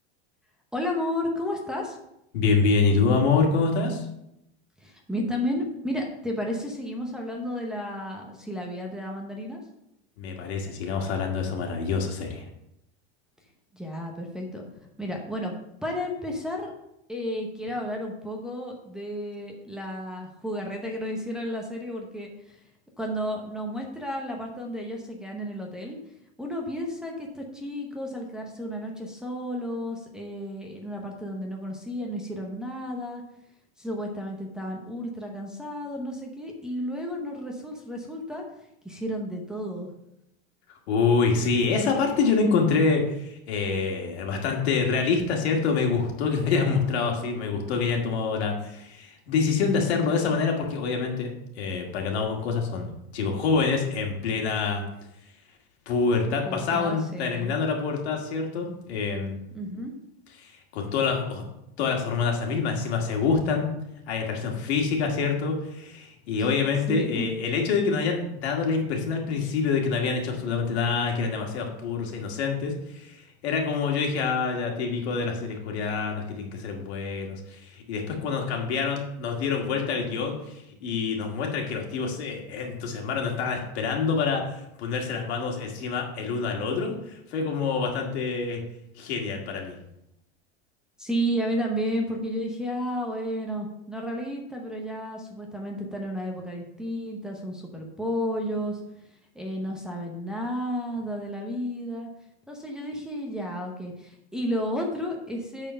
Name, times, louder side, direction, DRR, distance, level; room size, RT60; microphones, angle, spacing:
voice 1, 0.7-2.0 4.8-9.6 13.7-14.6 15.0-15.5 15.8-16.7 17.1-22.6 23.0-26.0 26.4-33.2 33.8-38.4 38.8-39.9 56.5-57.5 59.5-59.9 66.9-67.3 91.0-98.8 99.3-102.1 102.5-105.7, equal, ahead, -1 dB, 0.8 m, -32 dB
voice 2, 2.3-4.1 10.2-12.5 40.9-54.8 55.9-59.4 60.4-61.4 61.8-63.7 64.1-88.6 89.0-89.8, left 5 dB, 80° left, 1 dB, 2.1 m, -26 dB
8.7 x 4.4 x 5.6 m, 0.84 s
supercardioid pair, 155°, 32 cm